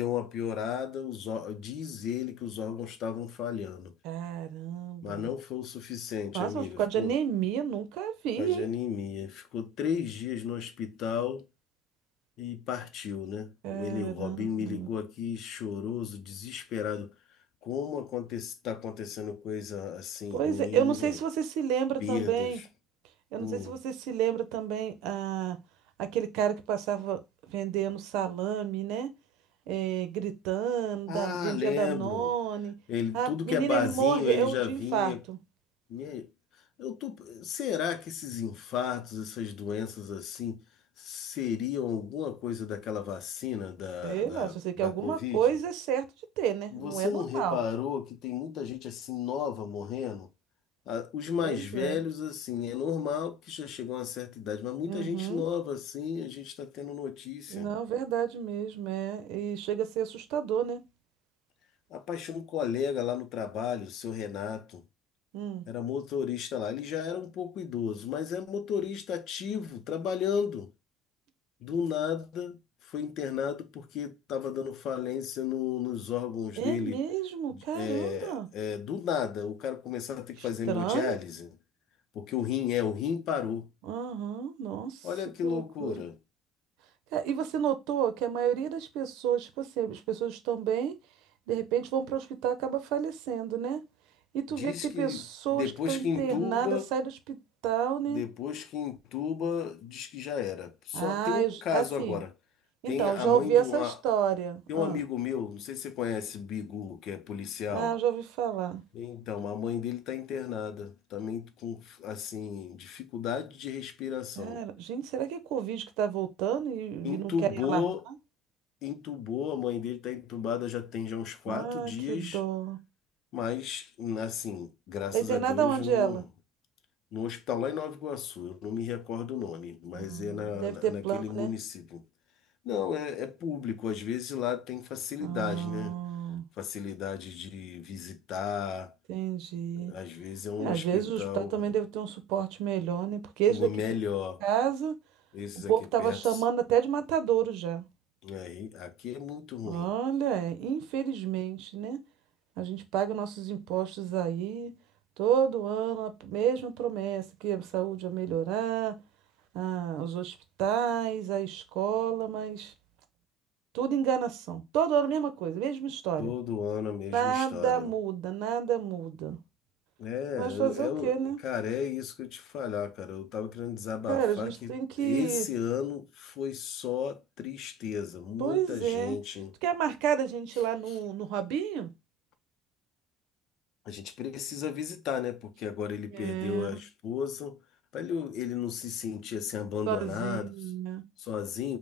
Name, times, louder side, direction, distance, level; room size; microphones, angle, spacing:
voice 1, 0.0-3.9 5.0-7.1 8.4-11.4 12.4-17.1 17.6-21.2 22.0-22.5 23.4-23.8 31.1-32.3 32.9-35.2 35.9-36.3 36.8-40.6 41.0-44.5 44.8-45.4 46.7-50.3 50.9-57.7 61.9-64.8 65.7-70.7 71.6-72.6 72.9-77.0 77.5-81.5 82.1-83.7 85.0-86.2 94.6-95.2 95.5-96.9 98.1-102.3 102.9-103.9 104.7-107.9 108.9-114.6 117.0-118.0 118.8-122.4 123.3-126.2 127.1-132.0 132.6-136.0 136.6-138.9 139.8-141.6 143.5-144.4 145.3-145.7 146.0-146.2 148.2-149.9 166.2-167.9 170.0-171.1 171.4-174.7 175.0-179.5 183.9-187.6 187.9-190.5 191.2-191.8, left 8 dB, 55° left, 0.6 m, -34 dB
voice 2, 4.0-5.3 6.3-8.7 13.6-14.9 20.3-22.6 23.3-25.6 26.0-27.2 27.5-29.1 29.7-32.7 33.1-35.4 44.0-46.0 46.4-47.6 51.4-52.0 54.9-55.4 57.5-60.8 65.3-65.6 76.6-78.5 80.7-81.2 83.9-85.1 85.4-86.0 87.1-90.9 91.5-93.8 94.3-97.4 97.6-98.2 100.9-102.2 102.8-105.0 107.7-108.8 114.4-118.1 121.5-122.8 125.1-126.2 129.9-131.5 135.2-136.4 139.1-139.9 140.6-143.7 144.4-144.9 145.7-147.9 149.6-152.0 152.6-154.7 155.2-158.9 159.5-162.7 163.7-166.3 167.1-169.4 170.3-171.4 174.1-175.5 178.4-179.2 179.6-181.9 186.1-186.7 189.9-191.0, right 9 dB, 85° right, 0.7 m, -30 dB
5.2 x 2.1 x 3.4 m
cardioid pair, 175°, 0 cm